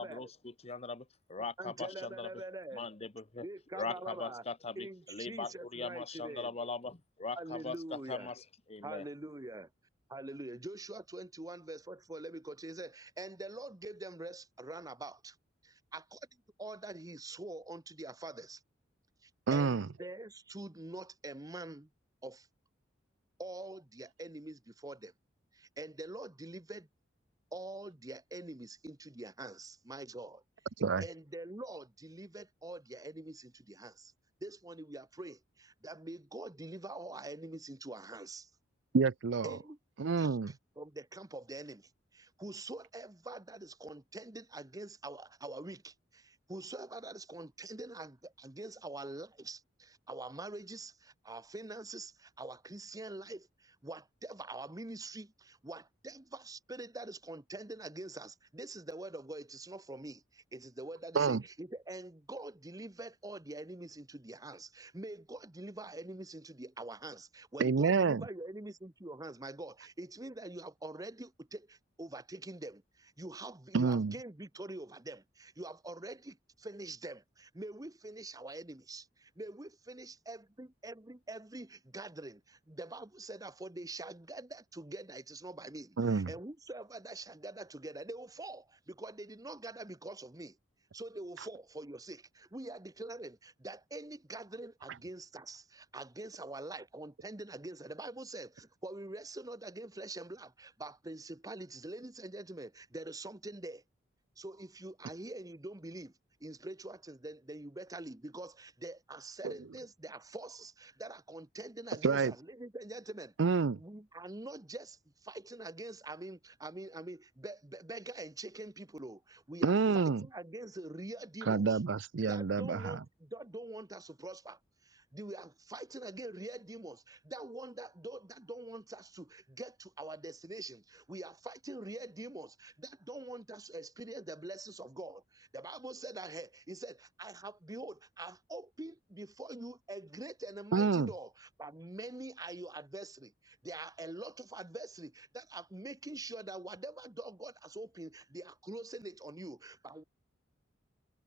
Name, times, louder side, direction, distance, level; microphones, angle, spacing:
voice 1, 0.0-1.0 1.3-2.4 2.7-3.5 3.7-9.0, left 4 dB, 35° left, 1.2 m, -41 dB
voice 2, 1.6-2.8 3.4-4.4 4.8-6.5 7.3-8.3 8.8-9.7 10.1-15.4 15.6-16.3 16.6-18.6 19.2-21.9 22.2-22.5 23.4-25.1 25.5-26.9 27.5-30.4 31.0-34.1 34.4-38.5 39.4-39.8 40.2-40.3 40.8-90.6 90.9-103.8 104.4-106.1 106.4-113.3 113.8-121.8 122.2-150.0, right 2 dB, 20° right, 1.1 m, -45 dB
voice 3, 19.5-19.9 30.8-31.0 38.9-39.6 40.0-40.5 61.1-61.4 67.6-68.2 73.7-74.1 86.0-86.3 109.4-109.5 112.0-112.3 113.4-113.8 119.6-120.3 121.4-123.0 140.7-141.1, right 5 dB, 75° right, 0.5 m, -29 dB
head